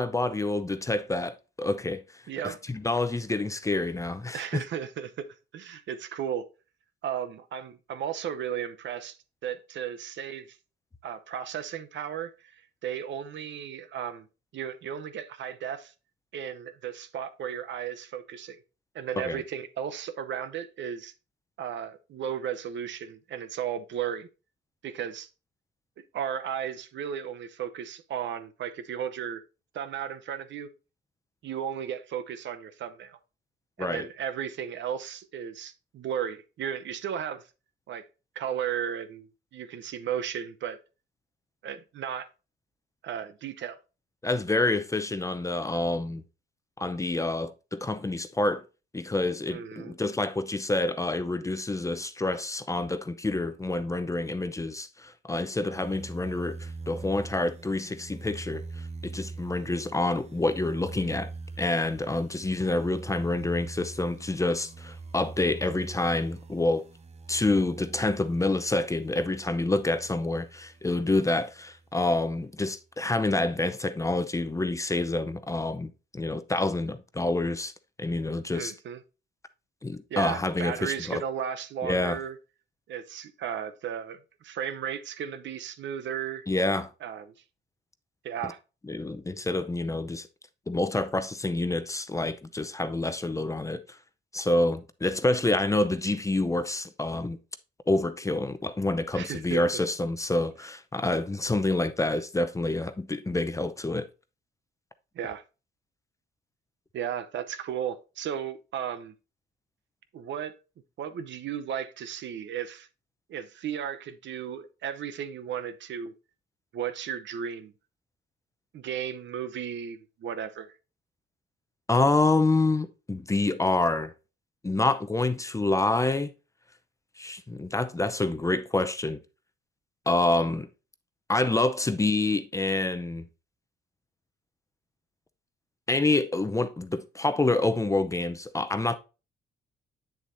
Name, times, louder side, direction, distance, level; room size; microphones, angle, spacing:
voice 1, 0.0-2.0 2.4-4.6 19.2-19.4 33.8-34.0 44.2-46.2 46.8-48.6 48.9-61.3 61.6-66.8 67.3-77.7 78.0-78.7 79.8-81.2 81.8-82.2 86.5-86.9 88.9-90.3 90.7-93.8 94.3-97.4 97.9-104.1 121.9-124.1 124.6-126.3 127.2-129.2 130.1-130.7 131.3-133.2 135.9-139.0, left 2 dB, 15° left, 0.6 m, -27 dB
voice 2, 2.3-2.6 4.3-5.3 5.5-6.5 7.0-10.6 11.0-14.3 14.5-15.9 16.3-18.6 18.9-21.1 21.6-24.3 24.8-25.3 26.1-29.4 29.7-30.7 31.4-33.2 33.8-37.4 37.9-38.0 38.4-40.8 41.6-42.3 43.0-43.8 49.5-49.9 78.5-79.0 80.1-82.4 82.9-86.4 87.0-87.3 88.2-88.6 99.1-99.6 105.1-105.4 106.9-109.1 110.1-110.5 111.0-112.9 113.3-116.1 116.7-117.7 118.7-120.7, right 9 dB, 65° right, 0.8 m, -35 dB
sound 1, 55.7-71.0 71.5-72.5, right 3 dB, 35° right, 0.8 m, -43 dB
8.0 x 7.1 x 2.6 m
cardioid pair, 90°, 20 cm